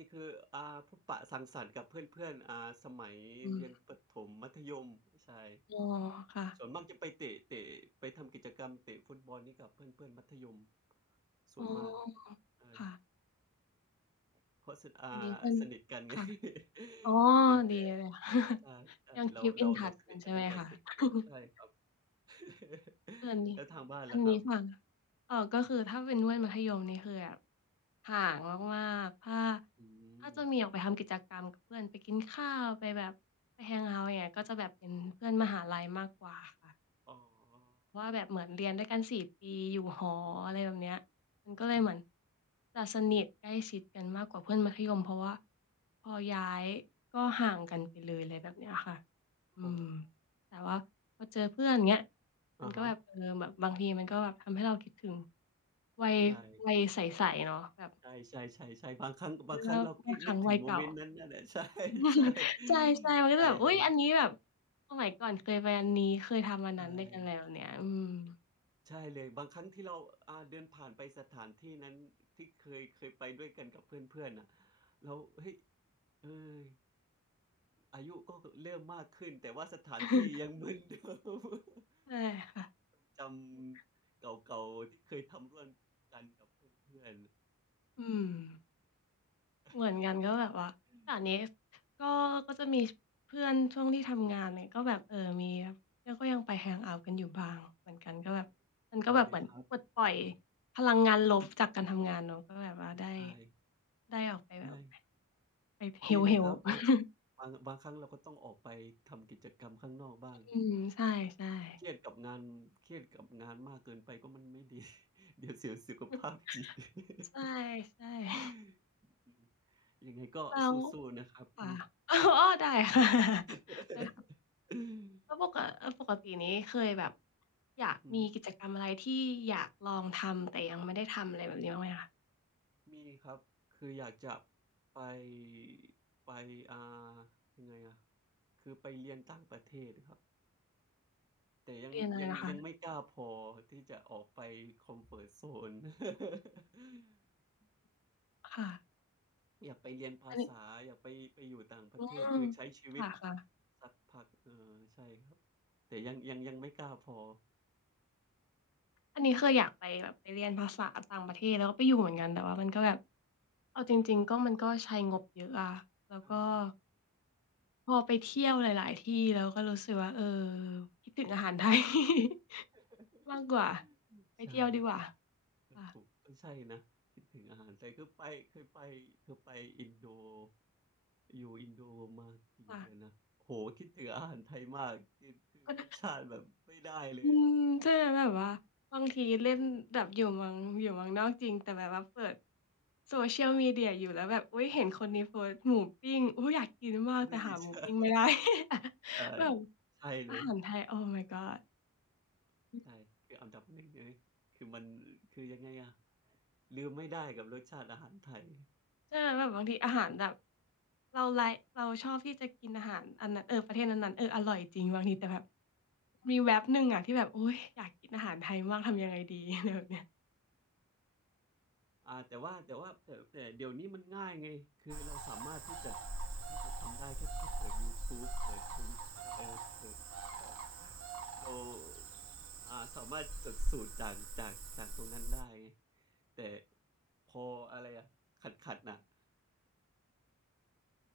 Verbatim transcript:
นี่คือ อ่า พบปะสังสรรค์กับเพื่อน ๆ อ่า สมัยเรียนอืม ประถม มัธยม ใช่ อ๋อ ค่ะ ส่วนมากจะไปเตะ เตะ ไปทำกิจกรรมเตะฟุตบอลนี่กับเพื่อน ๆ มัธยม ส่อ๋อ วนมาก ใช่ ค่ะ เพราะ ส อ่า อันนี้เพื่อน สนิทกัน ไง ค่ะ อ๋อ ดเป็นแีฟน เลย ใช่ ๆ ยัง ๆ เรา keep เรา in เรา touch กสนัิทกนใชั่น ไม่คไม่ค่อยะ? สนิท ใช่ครับ เพื่อนนีแ้ ล้วทางบ้านลอั่ะนนี้ ครับ? ฝั่ง เอ่อ ก็คือถ้าเป็นเพื่อนมัธยมนี่คือแบบห่างมาก ๆ ถ้า อืถ้าจะม มีออกไปทำกิจกรรมกับเพื่อน ไปกินข้าว ไปแบบไป แฮงเอาต์ อย่างเงี้ย ก็จะแบบเป็นเพื่อนมหาลัยมากกว่าค่ะ อ๋อ ว่าแบบเหมือนเรียนด้วยกัน สี่ ปี อยู่หอ อะไรแบบเนี้ย มันก็เลยเหมือนจะสนิทใกล้ชิดกันมากกว่าเพื่อนมัธยม เพราะว่าพอย้ายก็ห่างกันไปเลย อะไรแบบเนี้ยค่ะ อืม อ๋อ แต่ว่าพอเจอเพื่อน เงี้ย อมัะฮนก็แะ บบ เออ แบบบางทีมันก็แบบทำให้เราคิดถึงวัย ใช่ วัยใส ๆ เนาะ แบบ ใช่ ๆ ๆ ๆ บางครั้ง บางครแัล้้งวเราก็นึกถเมื่อครั้งึวงัยเก่า โมเมนต์นั้นนั่นแหละ ใช่ ใช่ ใช่ ๆ มันก็ใชจะ่แบบ อุเ๊ย อันนลย ี้แบบสมัยก่อนเคยไปอันนี้ เคยทำอันใชนั้นด้วยกัน อะไร่ แบบเนี้ย อืม ใช่เลย บางครั้งที่เรา อ่า เดินผ่านไปสถานที่นั้นที่เคย เคยไปด้วยกันกับเพื่อน ๆ น่ะ แล้ว เฮ้ย เออ อายุก็ ก เริ่มมากขึ้น แต่ว่าสถานที่ยัง เหมือนเดิม ใช่ค่ะ จำเก่า ๆ ที่เคยทำร่วมกันกับเพื่อน ๆ อืม เหมือนกัน ก็แบบว่า แต่อันนี้ก็ ก็จะมี ช เพื่อนช่วงที่ทำงานเนี่ย ก็แบบ เออ มีครับ แล้วก็ยังไป แฮงเอาต์ กันอยู่บ้างเหมือนกัน ก็แบบ มันใชก็่แบบเหมือนครับ ปลดปล่อยพลังงานลบจากการทำงานเนาะ ก็แบบว่าได้ ใช่ ได้ออกไปแใบชบ ่ ไป ดีนะครheal-heal ับ บาง บาง บางครั้งเราก็ต้องออกไปทำกิจกรรมข้างนอกบ้าง อืม ใช่ ๆ เครียดกับงาน เครียดกับงานมากเกินไปก็มันไม่ ดี เดี๋ยวเสียสุขภาพจิต ใช่ ๆ อืม ยังไงก็แล้ว สู้ ๆ นะครับ ค่อืะ ม อ๋อ ได้ ค่ะ ได้ค่ะ แล้วปก เออ ปกตินี้เคยแบบอยากมีอืม กิจกรรมอะไรที่อยากลองทำ แต่ยังไม่ได้ทำ อะไรแบบนี้บ้างไหมคะ? มีครับ คืออยากจะไป ไป อ่า ยังไงอะ คือไปเรียนต่างประเทศครับ แต่ยัเง รียนอะไรยัง นะคะ? ยังไม่กล้าพอที่จะออกไปคอมฟอร์ตโซน ค่ะ อยากไปเรียนภอาันนี้ ษา อยากไป ไปอยู่ต่างปรอืะเทศ ม คือใช้ชีวคิต่ะ ๆ สักพัก เออ ใช่ครับ แต่ยัง ยัง ยังไม่กล้าพอ อันนี้เคยอยากไปแบบไปเรียนภาษาต่างประเทศ แล้วก็ไปอยู่เหมือนกัน แต่ว่ามันก็แบบ เอาจริง ๆ ก็ มันก็ใช้งบเยอะอะ แล้วใชก็ ่ พอไปเที่ยวหลาย ๆ ที่ แล้วก็รู้สึกว่า เออ คิดถึงอาหาร ไทย มากกว่า ไปใช่ เที่ยวดีกว่า ค่ะ ก็ถูก ก็ใช่นะ คิดถึงอาหารไทย คือไป เคยไป คือไปอินโด อยู่อินโดมากี่ค่เดืะ อนนะ โอ้โฮ คิดถึงอาหารไทยมาก คือ คือรสชาติแบบไม่ได้เลอืยอะ ม ใช่ไหม แบบว่าบางทีเล่นแบบอยู่เมือง อยู่เมืองนอกจริง แต่แบบว่าเปิด Social Media อยู่ แล้วแบบ อุ๊ย เห็นคนนี้โพสต์หมูปิ้ง อุ๊ย อยากกินมาก อแต่ืหม าหมใูชปิ้งไม่ ได้ ่ ใช่ แบบใช่เลอาหย ารไทย Oh my god อือ ใช่ คืออันดับ หนึ่ง เลย คือมัน คือยังไงอะ ลืมไม่ได้กับรสชาติอาหารไทย ใช่ แบบบางทีอาหารแบบ เราไลก์ เราชอบที่จะกินอาหารอันนั้น เออ ประเทศนั้น ๆ เออ อร่อยจริงบางที แต่แบบมีแว็บหนึ่งอะที่แบบ อุ๊ย อยากกินอาหารไทยมาก ทำยังไงดี อะไรแบบเนี้ย อา แต่ว่า แต่ว่า แต่ แต่เดี๋ยวนี้มันง่ายไง คือเราสามารถที่จะ ที่จะทำได้แค่ แค่เปิดยูทูบ เปิดทวิต เอ่อ เปิด เอ่อ เรา อ่า สามารถจดสูตรจาก จาก จากตรงนั้นได้ไง แต่พออะไรอะ ขัด ๆ น่ะ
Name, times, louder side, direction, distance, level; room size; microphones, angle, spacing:
voice 1, 0.0-5.6 6.6-10.7 11.6-12.0 12.6-12.8 14.6-18.0 18.6-20.7 21.0-21.7 22.3-24.4 29.8-30.4 37.1-37.7 41.7-41.9 49.6-49.9 52.6-52.9 56.3-56.6 58.0-63.8 66.8-67.3 68.9-72.1 72.4-75.6 76.2-76.7 77.9-81.7 83.2-83.8 84.2-85.7 86.1-86.3 86.9-87.3 89.6-90.0 90.9-91.1 99.1-99.6 103.2-103.5 104.6-104.9 106.0-106.9 107.4-110.5 111.8-117.3 118.3-118.8 119.3-119.5 119.7-121.8 123.5-124.3 124.7-125.2 128.0-128.3 132.9-133.4 133.7-134.4 134.9-135.8 136.3-137.3 137.6-138.0 138.7-140.2 141.7-147.2 149.6-153.0 153.8-155.4 155.9-157.4 166.2-166.6 172.7-172.8 173.1-173.3 174.1-174.7 175.7-176.8 177.2-180.5 181.3-183.1 183.5-187.4 197.1-198.1 199.2-199.6 200.0-200.5 202.8-204.2 204.5-205.9 206.7-208.6 222.0-226.0 226.5-229.9 230.4-231.0 231.4-232.0 232.6-235.7 236.4-236.6 237.3-238.1 238.4-239.0, right 2 dB, 20° right, 0.5 m, -48 dB
voice 2, 5.7-6.5 11.6-12.4 12.7-13.0 15.1-15.7 16.2-16.3 17.0-18.6 19.2-21.2 23.2-23.6 24.1-24.7 25.3-27.4 28.0-29.6 30.2-33.1 33.6-36.7 37.9-41.0 41.5-42.0 42.7-45.4 46.0-46.8 47.1-49.0 49.6-50.1 50.5-50.8 51.3-52.0 52.6-55.3 56.0-57.9 59.5-60.8 61.9-64.4 64.9-68.4 80.0-80.3 82.1-82.7 88.0-88.6 89.7-90.7 91.1-91.5 92.0-92.9 93.3-95.7 96.1-98.5 98.9-100.3 100.8-103.3 104.1-104.8 105.8-107.0 110.5-111.8 116.1-116.2 117.4-118.5 120.5-120.9 121.6-123.4 124.0-124.1 125.3-127.1 127.8-132.1 141.9-142.6 148.5-148.8 150.3-150.5 152.0-152.5 153.0-153.4 159.2-163.0 163.8-165.8 166.1-166.7 167.9-170.9 171.2-172.6 173.3-173.8 174.4-175.1 175.8-175.9 182.7-182.9 185.7-185.8 187.2-188.6 188.9-192.3 193.1-199.6 200.3-201.6 202.7-202.8 209.1-210.3 211.1-215.4 216.2-220.0, left 6 dB, 80° left, 0.5 m, -33 dB
Cricket / Frog, 224.9-235.4, right 2 dB, 65° right, 0.8 m, -41 dB
7.5 x 2.6 x 2.4 m
head